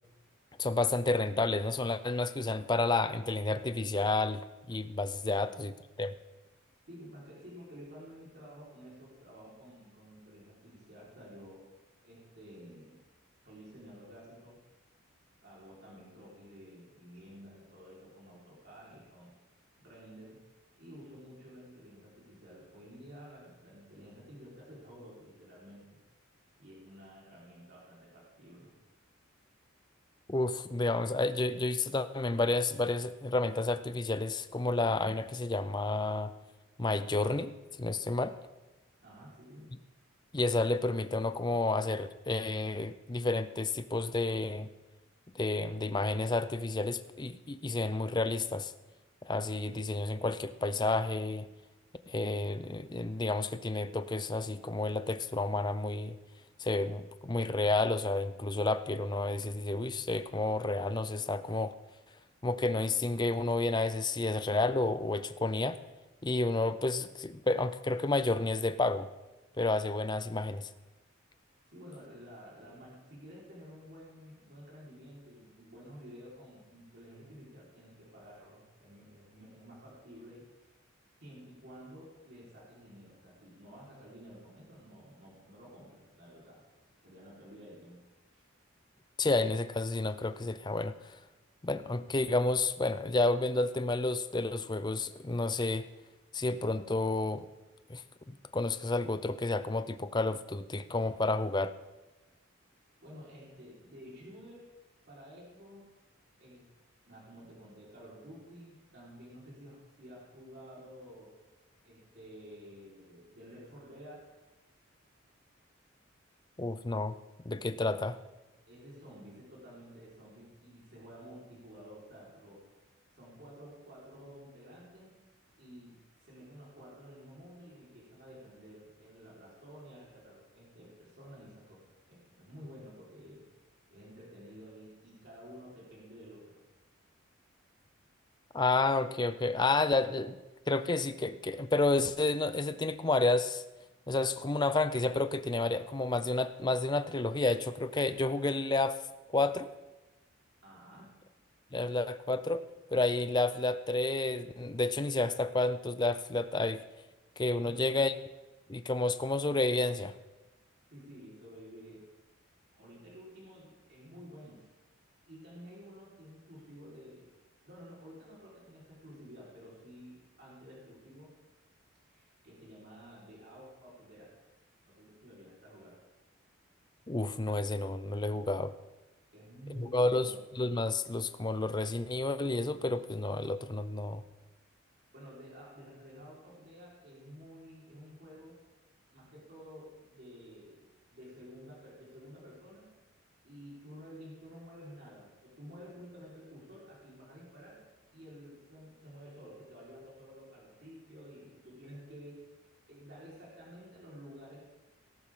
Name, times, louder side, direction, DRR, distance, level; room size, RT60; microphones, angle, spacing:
voice 1, 0.6-5.7 6.0-6.1 30.3-36.3 36.8-37.5 37.8-38.4 40.3-44.7 45.3-48.7 49.2-51.5 52.1-56.2 56.6-61.7 62.4-65.8 66.2-69.1 69.6-70.7 89.2-91.2 91.6-95.9 96.3-97.5 97.9-98.0 98.3-101.7 116.6-117.1 117.4-118.2 138.5-140.4 140.7-143.6 144.1-149.0 149.3-149.7 151.7-152.6 152.9-156.8 157.4-158.1 158.7-160.1 177.1-178.7 179.8-184.2, left 2 dB, 20° left, 12 dB, 0.5 m, -30 dB
voice 2, 5.2-5.6 6.8-11.7 12.0-13.0 13.4-14.6 15.4-19.3 19.8-20.4 20.8-26.0 26.6-28.7 39.0-39.7 71.6-80.5 81.2-86.6 87.0-88.0 103.0-104.7 105.1-105.9 106.4-106.7 107.1-111.3 111.8-114.2 117.8-118.0 118.7-122.6 123.1-125.2 125.6-133.4 133.9-136.6 150.6-151.2 157.6-158.0 160.9-162.1 162.8-164.7 165.3-167.3 167.6-171.3 172.1-174.4 174.8-176.0 179.3-180.5 185.1-188.6 189.1-190.8 191.1-192.9 193.4-197.8 198.1-202.5 202.9-204.6, equal, 50° right, -6 dB, 4.5 m, -51 dB
18.0 x 12.0 x 3.8 m, 1.1 s
head